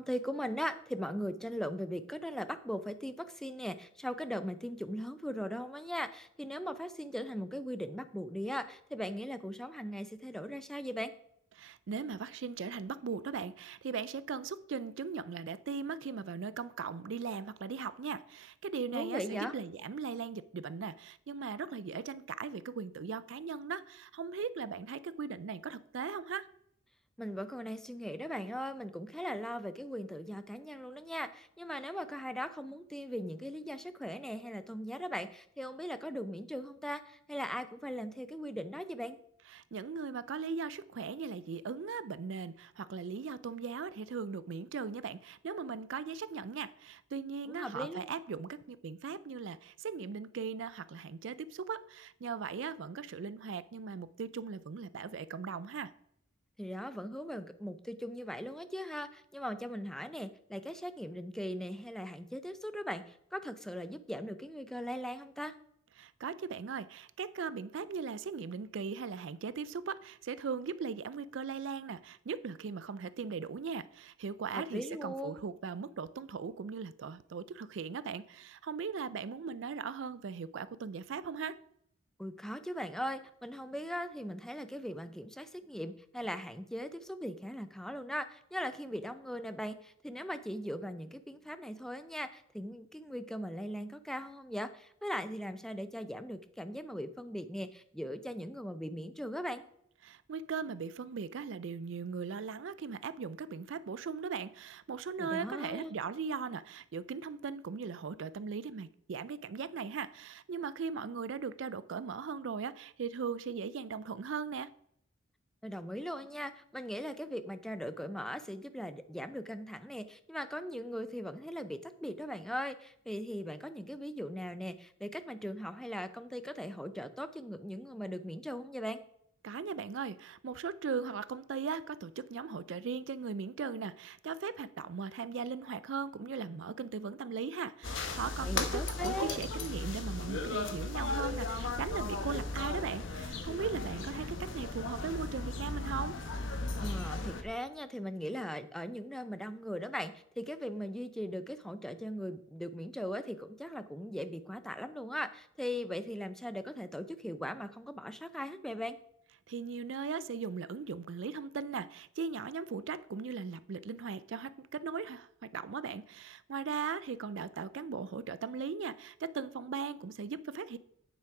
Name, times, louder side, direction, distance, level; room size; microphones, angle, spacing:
voice 1, 0.0-11.1 18.9-19.5 27.2-39.2 47.5-48.1 56.6-65.5 74.5-75.4 82.2-99.6 105.2-106.0 115.6-129.0 138.4-139.4 146.8-159.0, equal, ahead, 0.5 m, -39 dB
voice 2, 11.6-26.5 39.5-55.9 66.0-81.6 100.0-114.7 129.4-146.2 159.5-170.8, right 5 dB, 65° right, 0.4 m, -39 dB
sound 1, 137.8-147.4, left 3 dB, 65° left, 1.1 m, -36 dB
9.2 x 7.0 x 4.8 m
head